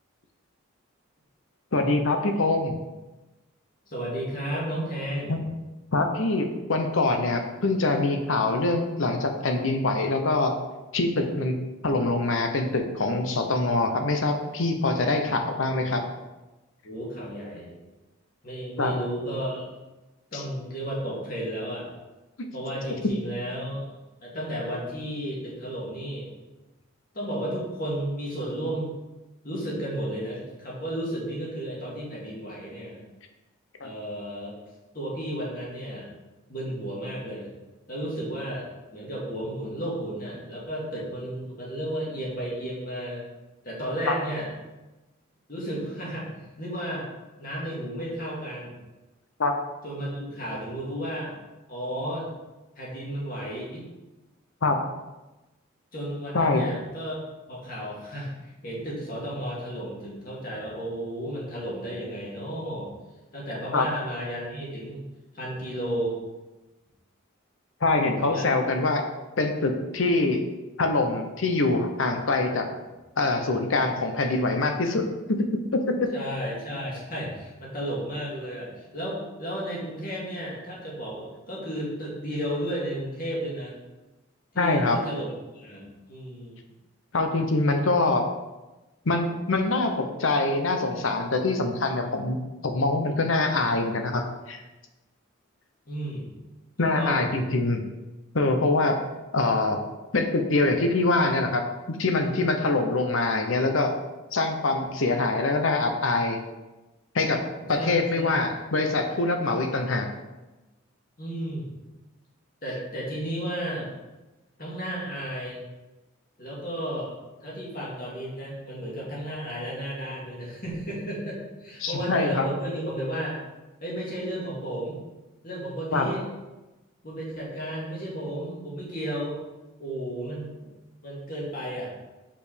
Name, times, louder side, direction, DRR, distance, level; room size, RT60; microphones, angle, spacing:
voice 1, 1.7-2.7 5.3-5.4 5.9-10.5 10.9-11.6 11.8-16.0 18.8-18.9 20.3-20.4 22.4-22.5 23.0-23.1 33.8-33.9 44.1-44.2 49.4-49.5 54.6-54.8 56.3-56.6 63.7-63.9 67.8-69.0 69.4-70.4 70.8-72.7 73.2-76.1 84.6-85.0 87.1-88.2 89.1-92.4 92.6-94.2 94.5-94.6 96.8-97.8 98.3-99.0 99.3-99.8 100.1-103.9 104.3-106.4 107.1-107.4 107.7-110.1 121.8-122.4 125.9-126.1, left 2 dB, 70° left, 5 dB, 0.8 m, -24 dB
voice 2, 3.9-5.4 15.2-15.4 16.8-17.8 18.4-19.6 20.3-21.9 22.5-23.9 24.2-26.3 27.1-28.9 29.4-33.0 33.8-34.5 34.9-36.1 36.5-37.5 37.9-43.2 43.6-44.5 45.5-47.1 47.4-48.7 49.8-51.3 51.7-52.3 52.8-53.8 55.9-62.9 63.3-65.0 65.3-66.2 68.2-68.5 76.1-83.7 84.5-86.6 95.9-96.3 97.0-97.3 107.7-108.4 111.2-111.7 112.6-113.9 114.6-115.6 116.4-117.1 117.4-123.4 123.8-125.0 125.4-126.2 127.0-129.4 129.8-130.5 131.0-131.9, right 1 dB, 40° left, -5 dB, 2.1 m, -33 dB
5.1 x 4.7 x 5.1 m, 1.1 s
head